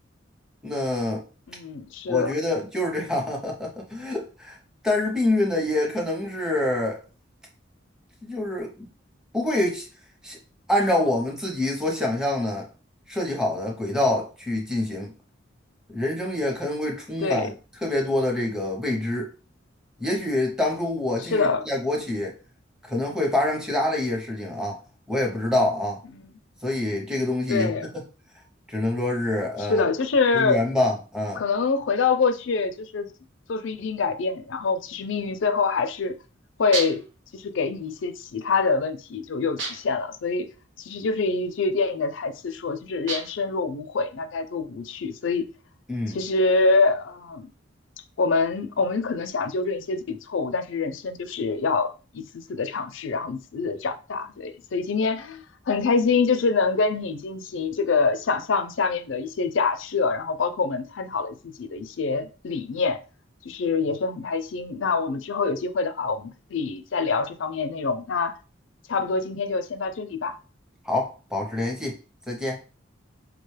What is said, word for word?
那嗯，是的。我觉得就是这样，但是命运呢，也可能是就是不会按照我们自己所想象的设计好的轨道去进行，人生也可能会充满对，特别多的这个未知。也许当初我继续留是的。在国企，可能会发生其他的一些事情啊，我也不知道啊。所以这个东西对。只能说是呃是的，就随是缘吧，可啊。能回到过去，就是做出一定改变，然后其实命运最后还是会就是给你一些其他的问题就又出现了，所以其实就是一句电影的台词说，就是人生若无悔，那该多无趣。所以其嗯。实，嗯，我们我们可能想纠正一些自己的错误，但是人生就是要一次次的尝试，然后一次次的长大。对，所以今天很开心，就是能跟你进行这个想象下面的一些假设，然后包括我们探讨了自己的一些理念，就是也是很开心。那我们之后有机会的话，我们可以再聊这方面的内容。那差不多今天就先到这里吧。好，保持联系，再见。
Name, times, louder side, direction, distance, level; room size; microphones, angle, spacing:
voice 1, 0.6-1.2 2.1-4.6 4.8-7.0 8.2-8.9 9.3-9.9 10.2-10.4 10.7-12.7 13.1-15.1 15.9-17.5 17.8-19.3 20.0-22.4 22.8-24.8 25.1-26.0 26.6-28.0 28.7-29.9 30.3-31.4 45.9-46.2 70.8-72.0 72.3-72.6, left 1 dB, 5° right, 0.8 m, -26 dB
voice 2, 1.5-2.3 17.2-17.5 21.3-21.7 26.1-26.2 27.5-27.8 29.6-30.6 31.4-33.1 33.5-36.2 36.6-37.0 37.3-40.5 40.8-45.5 46.1-47.5 48.2-63.0 63.4-68.4 68.9-70.4, left 4 dB, 80° left, 0.5 m, -25 dB
sound 1, 36.7-37.2 39.6-40.0 43.1-43.5, right 3 dB, 70° right, 0.8 m, -31 dB
4.8 x 2.3 x 3.2 m
head